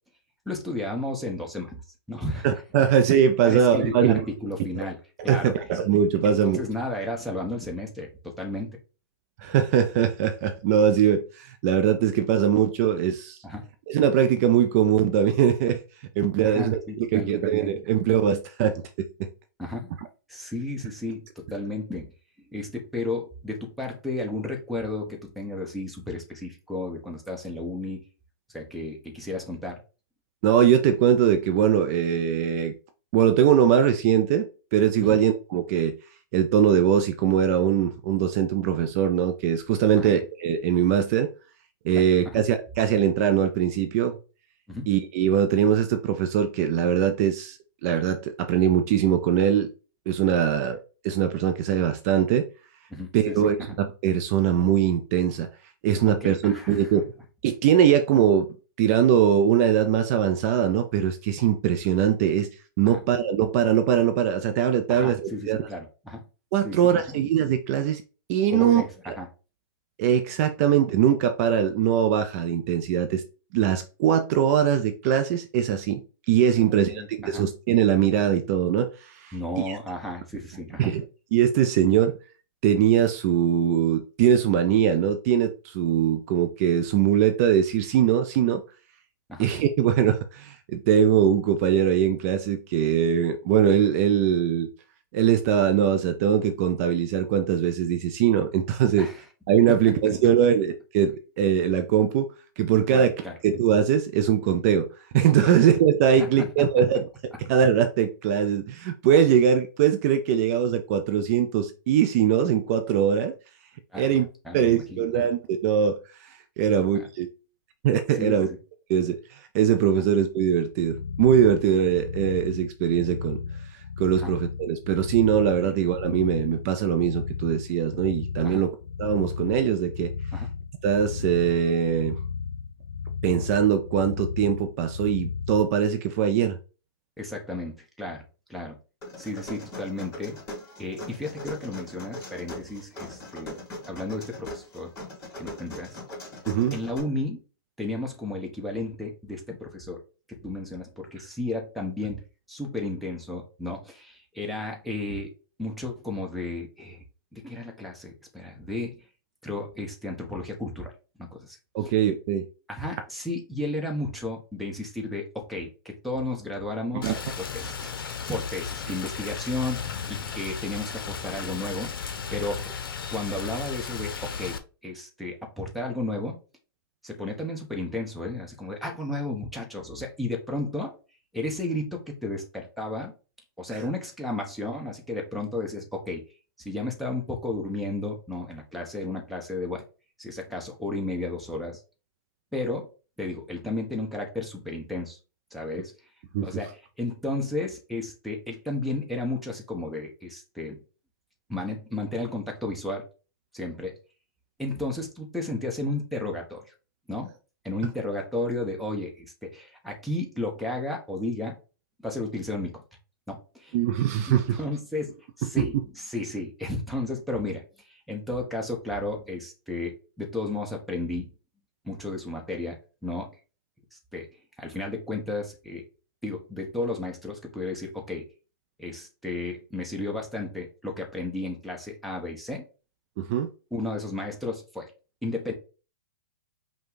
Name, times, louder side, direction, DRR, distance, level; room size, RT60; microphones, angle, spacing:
voice 1, 0.5-1.8 2.1-2.5 3.4-5.0 5.2-5.5 6.2-8.7 13.4-13.6 16.4-17.4 19.6-19.9 20.3-21.2 21.5-22.1 22.5-28.0 28.5-29.8 35.0-35.2 39.9-40.1 41.9-42.0 42.3-42.4 44.7-44.9 52.9-53.8 56.1-56.9 62.8-63.0 64.9-66.2 66.6-67.2 68.5-69.3 76.6-77.4 79.3-80.9 89.3-89.5 99.0-99.2 99.7-99.8 102.9-103.3 105.5-105.6 106.2-106.3 113.9-115.0 116.7-117.1 118.2-118.6 124.2-124.3 125.6-125.7 128.4-128.6 130.3-130.5 137.2-138.8 139.2-140.4 140.8-143.6 143.9-144.9 145.4-146.0 146.7-147.4 147.8-150.0 150.4-152.2 152.5-155.3 155.6-157.0 157.3-159.0 159.4-160.9 161.4-161.6 161.8-162.0 162.7-167.9 168.3-171.9 172.3-172.7 173.1-176.4 177.0-180.9 181.3-183.1 183.6-186.2 186.6-189.8 190.2-191.8 192.5-192.9 193.2-195.2 195.5-195.9 196.4-200.8 201.5-203.0 203.5-203.9 204.6-206.6 207.1-207.3 207.6-211.6 212.0-212.8 213.3-213.8 214.3-215.1 215.4-221.3 221.8-222.8 223.0-223.3 223.9-224.3 224.6-225.8 226.2-228.2 228.8-232.6 233.7-234.9 235.2-235.5, left 2 dB, ahead, 0 dB, 1.0 m, -33 dB
voice 2, 2.4-4.2 5.3-6.6 9.4-13.4 13.9-15.8 16.2-19.3 30.4-32.7 33.1-35.9 36.3-41.3 41.8-44.2 44.9-47.6 47.8-49.7 50.1-50.8 51.0-52.5 53.1-55.5 55.8-57.0 57.4-58.5 58.8-62.5 62.8-65.6 66.5-68.0 68.3-69.1 70.0-73.2 73.5-76.0 76.3-79.3 79.7-79.8 80.8-81.0 81.3-82.1 82.6-88.6 89.4-94.7 95.1-99.1 99.5-102.3 102.6-103.2 103.4-104.9 105.1-107.0 107.4-113.3 114.0-114.3 114.5-117.3 117.8-118.5 118.9-123.4 124.0-130.1 130.8-132.2 133.2-136.6 146.5-146.8 161.7-162.4 167.0-167.1 196.3-196.6 213.7-214.6 233.2-233.5, right 9 dB, 40° right, 8 dB, 0.5 m, -22 dB
sound 1, 120.7-135.7, left 6 dB, 85° left, 0.4 m, -34 dB
sound 2, 139.0-147.0, left 1 dB, 20° left, 2.5 m, -40 dB
Rain, 167.0-174.6, left 6 dB, 70° left, 0.8 m, -35 dB
5.5 x 2.3 x 3.9 m, 0.33 s
hypercardioid pair, 135°, 12 cm